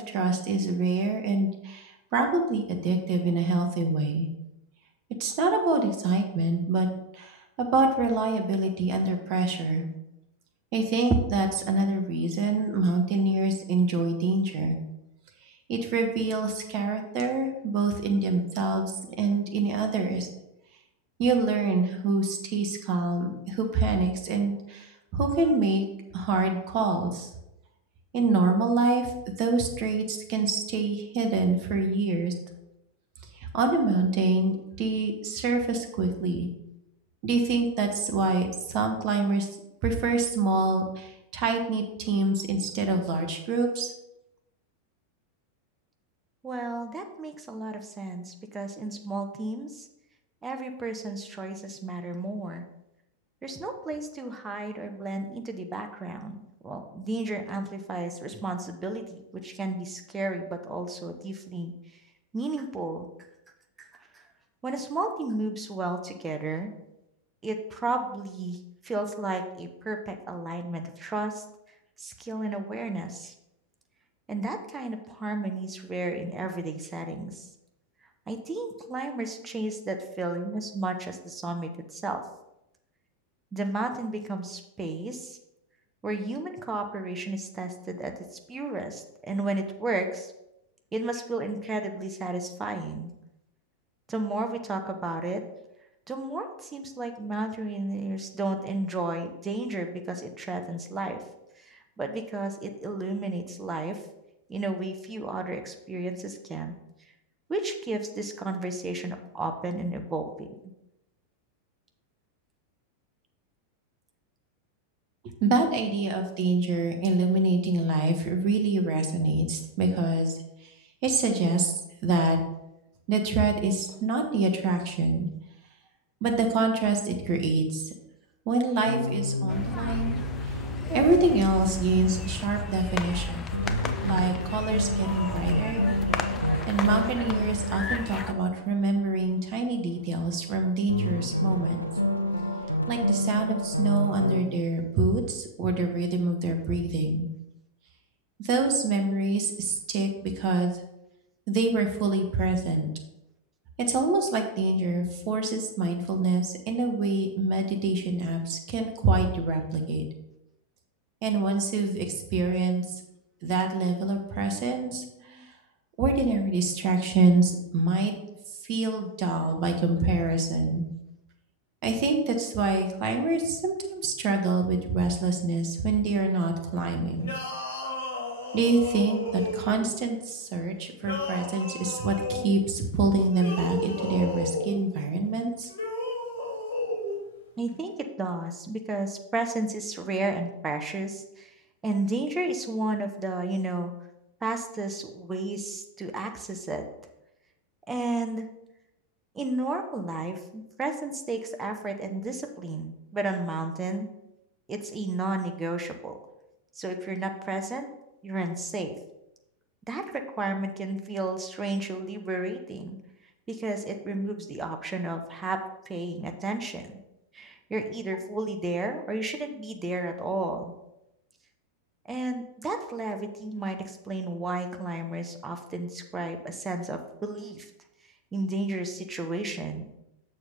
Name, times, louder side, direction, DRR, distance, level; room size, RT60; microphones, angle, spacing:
voice 1, 0.0-4.3 5.2-6.9 7.1-9.9 10.7-14.8 15.7-20.3 21.2-25.8 26.1-27.3 28.1-32.3 33.3-36.5 37.2-39.5 39.8-43.9 115.4-120.4 120.6-120.7 121.0-122.4 123.1-125.3 126.2-127.9 128.5-130.6 130.9-133.6 134.0-135.9 136.7-141.9 142.9-147.3 148.4-150.7 151.5-152.8 153.8-160.1 161.2-163.0 163.4-165.5 166.0-168.1 168.6-170.9 171.8-177.3 178.5-185.7, right 3 dB, 45° right, 4 dB, 1.2 m, -26 dB
voice 2, 46.4-49.9 50.4-52.6 53.4-56.4 56.6-61.7 62.3-63.1 63.8-63.9 64.1-64.2 64.6-66.7 67.4-68.6 68.8-71.4 72.0-73.3 74.3-77.5 78.3-82.2 83.5-85.4 86.0-88.1 88.5-90.3 90.9-93.1 94.1-95.4 96.1-101.2 101.6-104.0 104.5-106.7 107.5-110.5 165.3-165.5 187.6-187.9 188.2-191.5 191.8-193.9 194.4-196.8 197.9-198.5 199.3-204.1 204.7-206.2 206.8-207.9 208.2-208.9 209.9-210.0 210.4-213.0 213.5-216.9 217.3-220.7 222.1-227.7 228.3-229.8, right 2 dB, 15° right, 5 dB, 0.8 m, -33 dB
sound 1, 128.8-132.6 132.9-133.0 133.5-139.4 140.9-144.4, left 1 dB, 85° left, 0.5 m, -29 dB
sound 2, 129.5-138.3, left 4 dB, 20° left, 0.5 m, -34 dB
sound 3, 177.2-179.9 181.0-182.5 183.3-184.8 185.7-187.2, left 2 dB, 60° left, 1.6 m, -32 dB
6.8 x 4.4 x 5.4 m, 0.88 s
figure-of-eight pair, 90°, 0 cm